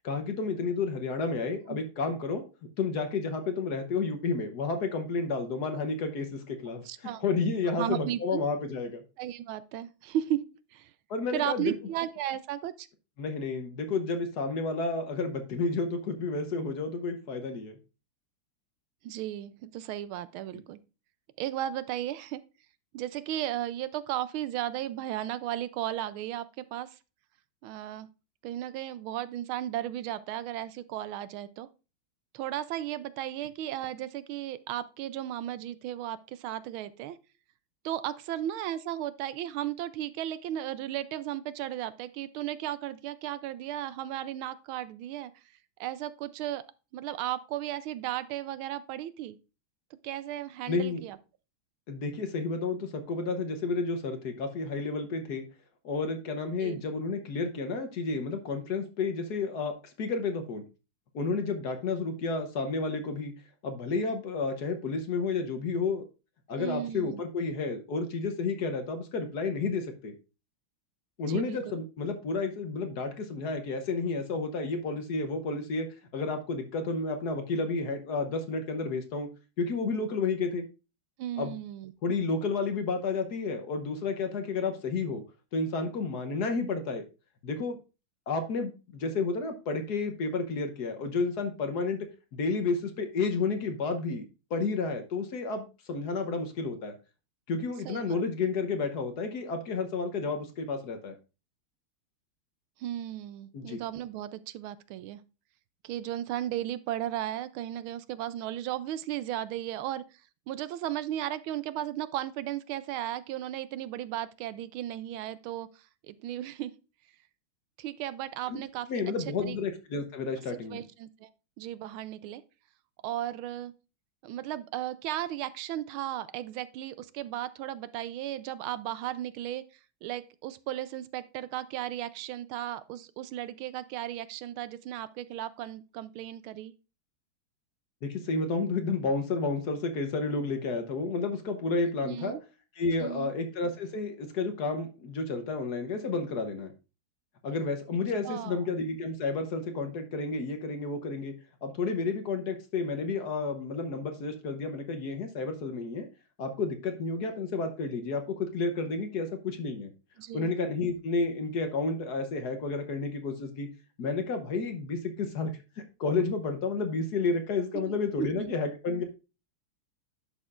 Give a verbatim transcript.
कहा कि तुम इतनी दूर हरियाणा में आए, अब एक काम करो, तुम जाके जहाँ पे तुम रहते हो यूपी में, वहाँ पे कंप्लेंट डाल दो मानहानि का केस इसके खिलाफ अच्छा, और ये यहाँ से हाँ, भगता हुआ बिल्कुल, वहाँ पे जाएगा। सही बात है। और मैंने फिर कहा आपने देखो किया क्या ऐसा कुछ? नहीं, नहीं, देखो जब इस सामने वाला अगर बदतमीज हो तो खुद भी वैसे हो जाओ तो कोई फ़ायदा नहीं है। जी, ये तो सही बात है जी। बिल्कुल। एक बात बताइए जैसे कि अ, ये तो काफ़ी ज़्यादा ही भयानक वाली कॉल आ गई है आपके पास। अ, कहीं न कहीं बहुत इंसान डर भी जाता है अगर ऐसी कॉल आ जाए तो। थोड़ा-सा ये बताइए कि अ, जैसे कि आपके जो मामा जी थे वो आपके साथ गए थे, तो अक्सर ना ऐसा होता है कि हम तो ठीक है लेकिन रिलेटिव्स हम पे चढ़ जाते हैं कि तूने क्या कर दिया, क्या कर दिया? हमारी नाक काट दी है। ऐसा कुछ मतलब आपको भी ऐसी डाँटें वगैरह पड़ी थी? तो कैसे हैंडल नहीं, किया? देखिए सही बताऊँ तो सबको पता था जैसे मेरे जो सर थे काफ़ी हाई लेवल पे थे और क्या नाम है जी। जब उन्होंने क्लियर किया ना चीज़ें मतलब कॉन्फ्रेंस पे जैसे अ, स्पीकर पे था फ़ोन। उन्होंने जब डाँटना शुरू किया सामने वाले को भी, अब भले ही आप अ, चाहे पुलिस में हो या जो भी हो, अगर आपसे हुँ। ऊपर कोई है और चीज़ें सही कह रहा है तो आप उसका रिप्लाई नहीं दे सकते। जी, उन्होंने जब बिल्कुल। सब मतलब पूरा एक मतलब डाँट के समझाया कि ऐसे नहीं ऐसा होता है, ये पॉलिसी है, वो पॉलिसी है, अगर आपको दिक्कत हो मैं अपना वकील अभी है अ, दस मिनट के अंदर भेजता हूँ, क्योंकि वो भी लोकल वहीं के थे। अब हुँ। थोड़ी लोकल वाली भी बात आ जाती है और दूसरा क्या था कि अगर आप सही हो, तो इंसान को मानना ही पड़ता है। देखो, आपने जैसे होता है ना पढ़ के पेपर क्लियर किया है और जो इंसान परमानेंट डेली बेसिस पे ऐज होने के बाद भी पढ़ ही रहा है, तो उसे आप समझाना बड़ा मुश्किल होता है। क्योंकि वो सही इतना बात। नॉलेज गेन करके बैठा होता है कि आपके हर सवाल का जवाब उसके पास रहता है। हुँ, ये जी, तो आपने बहुत अच्छी बात कही है कि जो इंसान डेली पढ़ रहा है, कहीं न कहीं उसके पास नॉलेज ऑब्वियसली ज़्यादा ही है और मुझे तो समझ नहीं आ रहा कि उनके पास इतना कॉन्फिडेंस कैसे आया कि उन्होंने इतनी बड़ी बात कह दी कि नहीं आए तो इतनी ठीक है, बट आपने सच काफ़ी में मतलब अच्छे बहुत बुरा तरीके एक्सपीरियंस था मेरा स्टार्टिंग में। सिचुएशन से जी, बाहर निकले और मतलब अ, क्या रिएक्शन था एग्ज़ैक्टली उसके बाद थोड़ा बताइए जब आप बाहर निकले लाइक उस पुलिस इंस्पेक्टर का क्या रिएक्शन था? उस उस लड़के का क्या रिएक्शन था जिसने आपके खिलाफ कं कंप्लेन करी? देखिए, सही बताऊँ तो एकदम बाउंसर-वाउंसर से कई सारे लोग लेके आया था वो, मतलब उसका पूरा ये प्लान था हुँ, कि अ, हुँ। एक तरह से इसे इसका जो काम जो चलता है ऑनलाइन का, इसे बंद करा देना है। अगर वैसा मुझे अच्छा। ऐसी-ऐसी धमकियाँ दी गई कि हम साइबर सेल से कॉन्टैक्ट करेंगे, ये करेंगे, वो करेंगे। अब थोड़े मेरे भी कॉन्टैक्ट्स थे, मैंने भी अ, मतलब नंबर सजेस्ट कर दिया, मैंने कहा ये हैं साइबर सेल में ही हैं, आपको दिक्कत नहीं होगी, आप इनसे बात कर लीजिए, आपको खुद क्लियर कर देंगे कि ऐसा कुछ नहीं है। जी। उन्होंने कहा नहीं तुमने इनके अकाउंट ऐसे हैक वगैरह करने की कोशिश की। मैंने कहा भाई एक बीस इक्कीस साल का कॉलेज में पढ़ता हूँ, मतलब बीसीए ले रखा है, इसका मतलब ये थोड़ी ना कि हैकर बन गया।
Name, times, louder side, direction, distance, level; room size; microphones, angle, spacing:
voice 1, 0.0-2.4 2.8-9.0 11.1-11.7 13.2-17.8 50.7-51.0 51.9-55.4 55.8-60.6 61.1-63.3 63.6-66.0 66.5-70.1 71.2-75.9 76.1-79.3 79.6-80.6 81.4-81.5 82.0-85.2 85.5-87.0 87.4-87.8 88.3-92.1 92.3-94.2 94.5-97.0 97.5-101.2 103.5-103.8 118.5-118.6 118.9-120.8 138.0-142.4 142.8-146.7 147.4-151.3 151.6-156.1 156.4-159.9 160.3-163.7 164.0-165.5 166.0-169.0, left 4 dB, 60° left, 1.3 m, -31 dB
voice 2, 6.8-7.3 7.8-8.4 9.2-10.5 10.7-10.9 11.3-12.9 19.0-20.8 21.4-22.4 22.9-26.9 27.6-28.1 28.4-31.7 32.3-37.2 37.8-45.3 45.8-46.6 46.9-49.4 50.0-51.2 56.6-56.8 66.6-67.2 71.3-71.7 81.2-81.9 97.8-98.2 102.8-105.2 105.8-110.0 110.5-115.7 116.1-116.7 117.8-118.9 119.4-119.6 120.7-121.3 121.6-122.4 123.0-123.7 124.2-129.6 130.0-136.7 142.0-142.4 143.0-143.3 148.2-148.6 160.2-160.5 167.7-168.5, right 12 dB, 80° right, 1.4 m, -35 dB
11.0 x 6.5 x 2.5 m
omnidirectional pair, 2.3 m